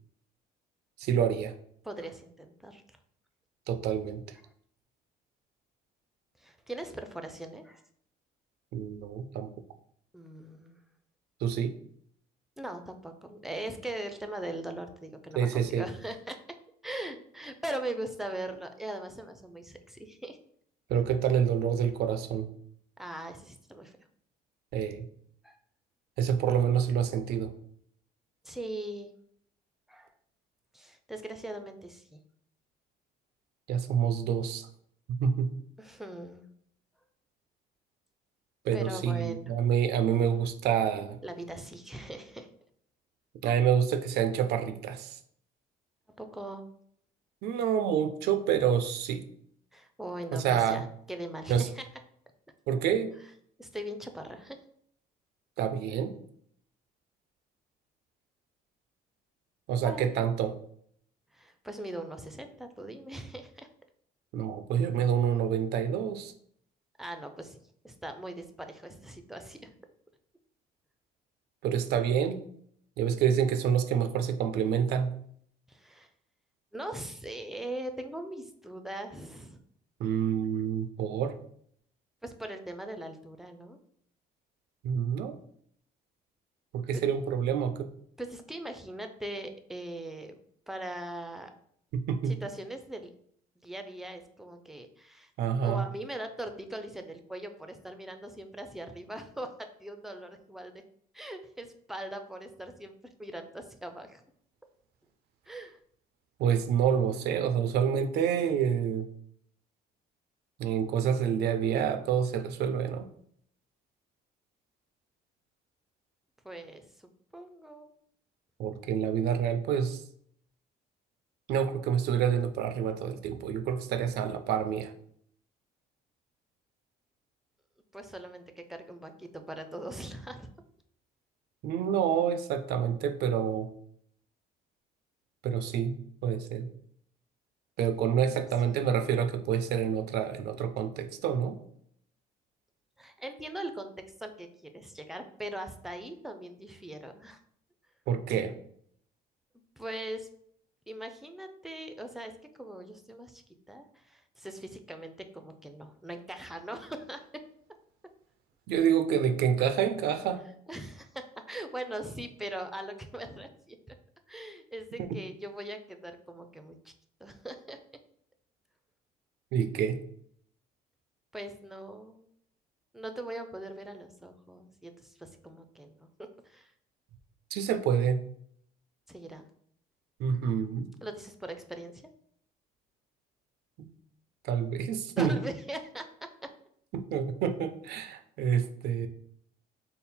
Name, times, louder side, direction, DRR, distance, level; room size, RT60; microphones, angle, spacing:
voice 1, 1.0-1.5 3.7-4.2 8.7-9.5 11.4-11.8 15.4-15.9 20.9-22.5 24.7-25.1 26.2-27.5 33.7-34.7 35.1-35.5 38.6-41.2 43.4-45.2 47.4-49.3 50.3-50.8 51.5-51.7 52.7-53.1 55.6-56.2 59.7-60.6 64.3-66.3 71.6-72.4 73.0-75.2 80.0-81.4 84.8-85.4 86.7-87.9 91.9-92.4 95.4-95.9 106.4-109.1 110.6-113.1 118.6-120.0 121.5-124.9 131.6-133.7 135.4-135.9 136.2-136.7 137.8-141.6 148.1-148.5 158.7-160.5 165.0-165.1 169.5-170.0 177.5-178.2 180.2-180.9 183.8-183.9 184.4-185.3 186.9-189.1, right 8 dB, 75° right, 9 dB, 0.4 m, -28 dB
voice 2, 1.8-2.8 6.4-7.8 10.1-10.8 12.6-16.4 16.8-20.4 23.0-24.0 25.4-25.6 28.4-29.1 29.9-30.1 30.7-32.2 35.8-36.4 38.7-39.5 41.2-42.5 46.2-46.6 49.7-51.9 53.6-54.6 59.8-60.2 61.3-63.7 67.0-67.6 67.8-69.7 75.7-76.1 76.7-79.6 82.2-83.8 88.2-90.3 90.7-91.5 92.3-93.1 93.6-95.3 95.6-100.7 101.1-104.2 105.5-105.8 116.4-116.9 117.3-117.9 127.9-130.5 143.0-143.9 144.2-147.4 149.8-150.3 150.9-152.3 152.6-153.4 153.7-157.4 160.7-163.9 164.3-166.9 167.2-167.8 171.3-172.3 172.9-176.7 179.1-179.5 181.0-181.9 185.2-186.5, right 1 dB, ahead, 6 dB, 0.4 m, -40 dB
3.5 x 2.1 x 4.2 m, 0.65 s
cardioid pair, 110°, 17 cm